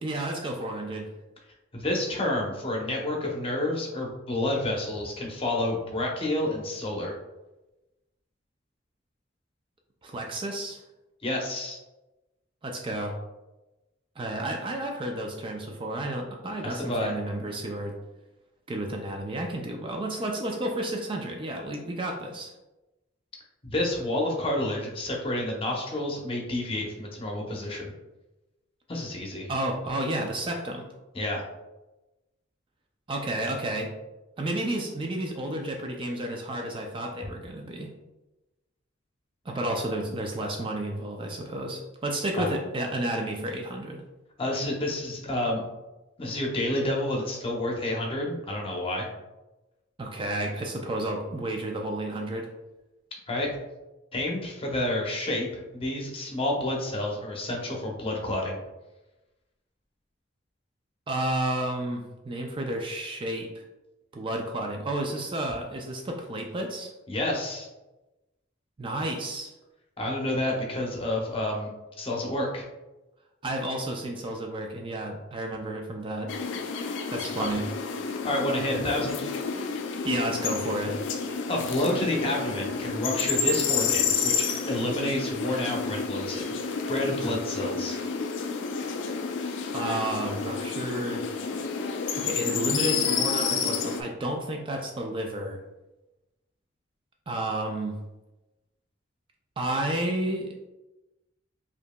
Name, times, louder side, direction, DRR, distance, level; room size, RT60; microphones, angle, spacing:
voice 1, 0.0-1.1 10.0-10.8 12.6-13.2 14.2-18.0 18.7-22.5 29.5-30.9 33.1-33.9 34.4-37.9 39.5-44.0 50.0-52.5 61.1-63.6 64.1-66.9 68.8-69.5 73.4-76.3 77.1-77.7 80.0-81.0 89.7-91.3 92.2-95.6 97.3-98.0 99.6-100.5, right 1 dB, 25° right, 1 dB, 0.3 m, -31 dB
voice 2, 1.7-7.1 11.2-11.8 16.6-17.2 23.6-27.9 28.9-29.5 31.1-31.4 42.4-42.5 44.4-45.6 46.2-49.1 53.3-53.5 54.1-55.5 55.7-58.6 67.1-67.7 70.0-71.7 72.0-72.6 78.2-79.3 81.5-86.6 86.9-88.0, left 1 dB, 30° left, -1 dB, 0.7 m, -29 dB
sound 1, 76.3-94.0, left 5 dB, 65° left, 0.4 m, -30 dB
4.9 x 2.8 x 2.2 m, 1.0 s
head